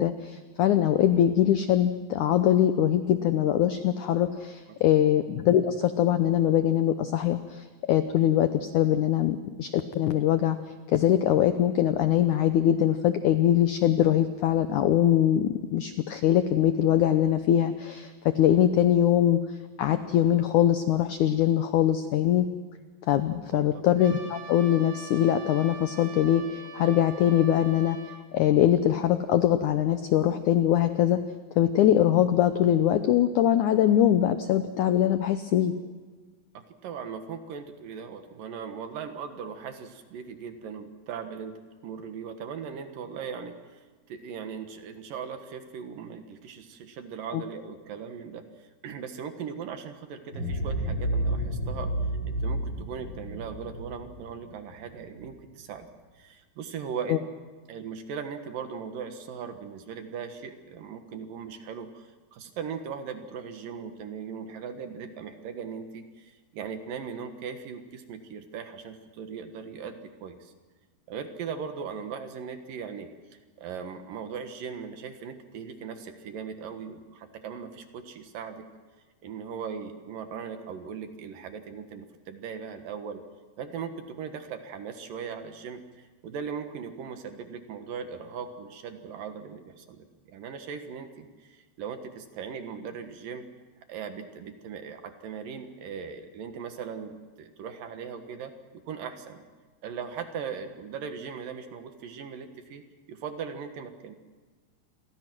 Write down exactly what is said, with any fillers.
فعلًا أوقات بييجي لي شد عضلي رهيب جدًا، ما باقدرش إن أنا أتحرك، آآ ده بيأثّر طبعًا إن أنا أمّا باجي أنام بابقى صاحية آآ طول الوقت بسبب إن أنا مش قادرة أنام من الوجع، كذلك أوقات ممكن أبقى نايمة عادي جدًا وفجأة ييجي لي شد رهيب فعلًا أقوم مش متخيلة كمية الوجع اللي أنا فيها، فتلاقيني تاني يوم قعدت يومين خالص ما أروحش الgym خالص، فاهمني؟ فب فباضطر إن أنا أقعد أقول لنفسي إيه لأ طب أنا فصلت ليه، هارجع تاني بقى إن أنا آآ لقلة الحركة أضغط على نفسي وأروح تاني وهكذا، فبالتالي إرهاق بقى طول الوقت، وطبعًا عدم نوم بقى بسبب التعب اللي أنا باحس بيه. أكيد طبعًا مفهوم كل اللي أنتِ بتقوليه دوّة، وأنا والله مقدّر وحاسس بيكِ جدًا وبالتعب اللي أنتِ بتمُرّي بيه، وأتمنى إن أنتِ والله يعني ت يعني إن ش إن شاء الله تخفّي وما يجيلكيش الس الشد إمم. العضلي أو الكلام من ده. بس ممكن يكون عشان خاطر كده في شوية حاجات أنا لاحظتها أنتِ ممكن تكوني بتعمليها غلط، وأنا ممكن أقول لِك على حاجة يمكن تساعدِك. بُصّي، هو أنتِ المشكلة إن أنتِ برضه موضوع السهر بالنسبة لِك ده شيء ممكن يكون مش حلو، خاصةً إن أنتِ واحدة بتروحي الgym وتمارين والحاجات ديّة بتبقى محتاجة إن أنتِ يعني تنامي نوم كافي وجسمِك يرتاح عشان خاطر يقدر يأدّي كويس. غير كده برضه أنا ملاحظ إن أنتِ يعني آآ موضوع الgym أنا شايف إن أنتِ بتهلكي نفسِك فيه جامد أوي، وحتى كمان ما فيش coach يساعدِك إن هو يمرّنِك أو يقول لِك إيه الحاجات اللي أنتِ المفروض تبدئي بيها الأول، فأنتِ ممكن تكوني داخلة بحماس شوية على الgym وده اللي ممكن يكون مسبب لِك موضوع الإرهاق والشد العضلي اللي بيحصل لِك. يعني أنا شايف إن أنتِ لو أنتِ تستعيني بمدرب gym آآ بالت بالتما على التمارين آآ اللي أنتِ مثلًا ت تروحي عليها وكده يكون أحسن. لو حتى مدرب الgym ده مش موجود في الgym اللي أنتِ فيه، يُفضّل إن أنتِ ما تكل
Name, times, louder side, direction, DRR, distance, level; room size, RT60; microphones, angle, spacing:
voice 1, 0.0-10.6 10.9-19.4 19.8-22.4 23.1-28.0 28.3-31.2 31.5-35.7 47.3-47.4 57.1-57.2, left 11 dB, 85° left, 9 dB, 1.7 m, -23 dB
voice 2, 23.5-23.8 36.8-41.5 41.8-51.9 52.4-55.9 56.1-57.2 57.7-70.5 71.1-78.7 79.2-83.2 83.6-93.4 93.9-99.4 99.8-102.8 103.1-104.1, right 6 dB, 65° right, 7 dB, 2.9 m, -39 dB
Trumpet, 24.0-28.2, right 6 dB, 35° right, 3.0 m, -43 dB
sound 1, 50.3-55.1, right 1 dB, 30° left, 7.0 m, -30 dB
28.5 x 23.0 x 6.2 m, 1.4 s
omnidirectional pair, 4.6 m